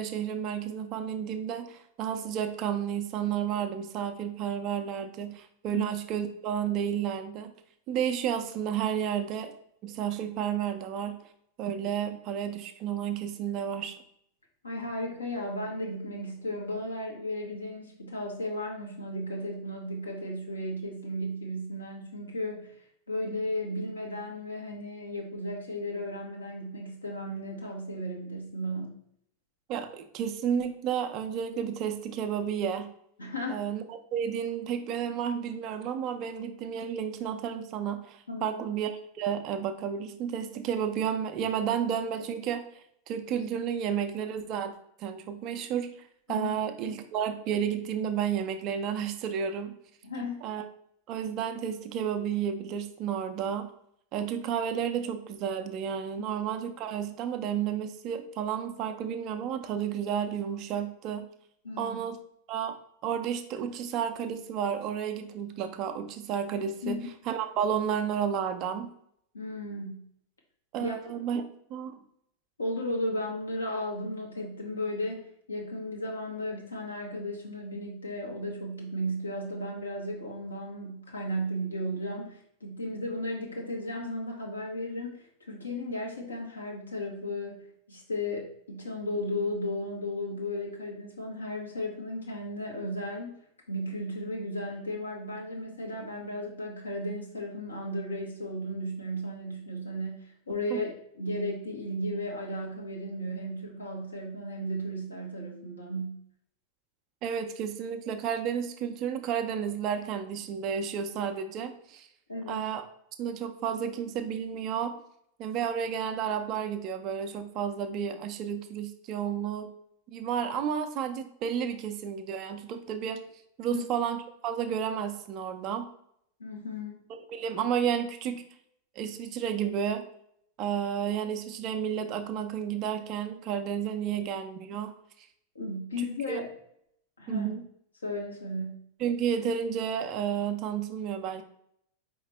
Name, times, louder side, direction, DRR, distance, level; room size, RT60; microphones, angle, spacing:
voice 1, 0.0-7.5 7.9-9.5 9.8-11.2 11.6-14.0 29.7-32.9 33.5-42.7 43.1-44.7 45.0-45.9 46.3-49.7 50.1-50.6 51.1-53.7 54.1-61.3 61.8-62.2 62.5-62.7 63.0-67.0 67.3-68.9 70.7-71.4 71.7-72.0 100.7-100.8 107.2-112.1 112.5-112.8 113.2-115.0 115.4-119.7 120.1-123.2 123.6-125.9 127.1-128.4 129.0-130.1 130.6-134.9 136.3-136.4 137.3-137.6 139.0-141.4, right 8 dB, 40° right, 7 dB, 0.6 m, -31 dB
voice 2, 14.6-22.7 23.1-29.0 33.2-33.6 38.3-38.6 46.3-46.5 50.0-50.5 56.2-56.3 61.6-62.0 66.8-67.1 69.3-70.0 70.8-71.1 72.6-87.6 87.9-93.4 93.7-106.2 112.3-112.7 123.7-123.8 126.4-127.1 135.5-136.5 137.2-137.5 138.0-138.8, equal, 80° left, -1 dB, 1.2 m, -35 dB
4.8 x 3.0 x 3.3 m, 0.70 s
figure-of-eight pair, 90°, 0 cm